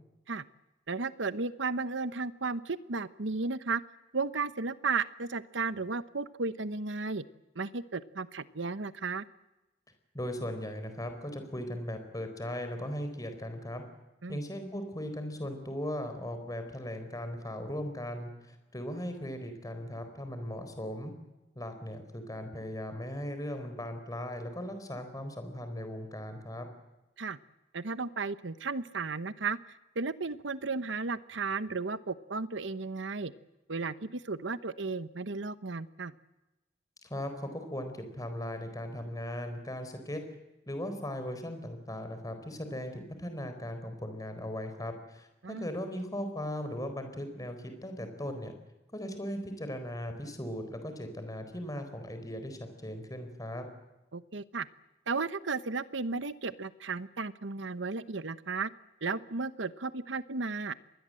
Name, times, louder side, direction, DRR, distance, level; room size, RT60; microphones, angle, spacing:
voice 1, 0.9-3.8 4.1-7.2 7.5-9.2 14.2-14.4 27.2-27.4 27.7-29.6 29.9-33.3 33.7-36.1 45.4-45.7 54.1-54.7 55.1-58.7 59.0-60.7, right 4 dB, 75° right, 15 dB, 1.0 m, -34 dB
voice 2, 10.1-13.8 14.3-21.1 21.6-26.7 37.0-40.2 40.7-48.5 48.9-53.7, left 1 dB, 20° left, 7 dB, 4.2 m, -38 dB
26.5 x 20.5 x 7.8 m, 1.0 s
head